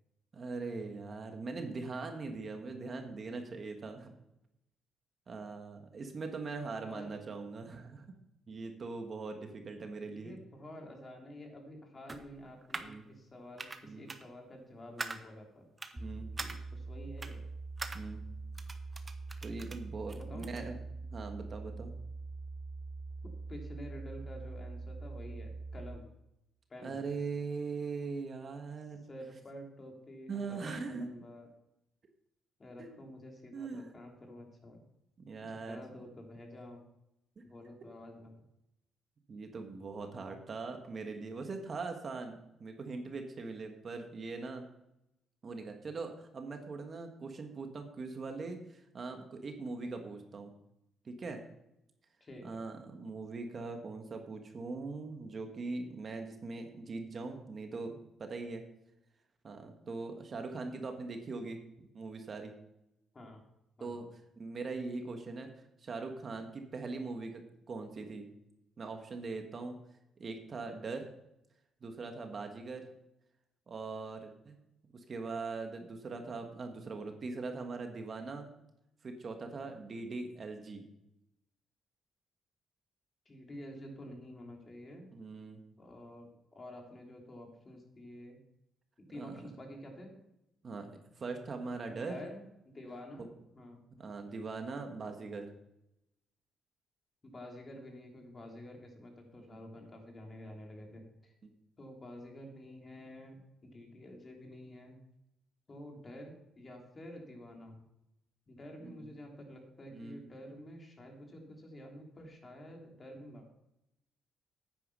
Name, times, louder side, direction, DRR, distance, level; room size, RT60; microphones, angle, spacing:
voice 1, 0.3-4.1 5.3-8.1 8.5-10.3 12.8-13.0 13.8-14.0 15.9-16.3 17.9-18.2 19.4-20.7 21.1-21.9 26.8-29.0 30.3-31.1 32.8-32.9 33.5-33.9 35.2-35.8 37.4-37.5 39.3-44.6 45.4-50.5 51.0-51.4 52.4-58.6 59.4-62.5 63.8-64.0 64.4-65.5 65.8-67.4 67.7-68.3 68.8-69.8 70.2-71.1 71.8-72.8 73.7-74.6 74.9-78.5 79.0-80.8 85.1-85.6 89.1-89.4 90.6-90.9 91.2-92.2 94.0-95.5 99.4-99.6 101.4-101.5 108.8-109.1 109.9-110.2, right 4 dB, 45° right, 5 dB, 1.6 m, -41 dB
voice 2, 6.9-7.2 10.1-15.7 16.4-17.5 20.1-20.8 23.5-26.1 26.7-27.0 29.1-31.5 32.6-34.8 35.4-36.9 37.4-38.4 52.2-52.6 63.1-63.4 63.8-64.1 83.2-85.1 85.8-88.4 89.0-90.2 91.9-93.3 93.5-93.8 97.2-101.3 101.8-105.0 105.7-107.8 108.5-113.6, left 1 dB, 30° left, 1 dB, 3.2 m, -49 dB
sound 1, 12.1-13.0 13.6-13.8 14.1-14.2 15.0-15.2 15.8-15.9 16.4-16.6 17.2-17.3 17.8-18.0 18.6-19.8 20.1-20.6, right 3 dB, 25° right, 1.1 m, -42 dB
sound 2, 16.0-26.0, right 3 dB, 10° right, 0.5 m, -43 dB
9.4 x 9.3 x 5.5 m, 0.85 s
cardioid pair, 90°, 0 cm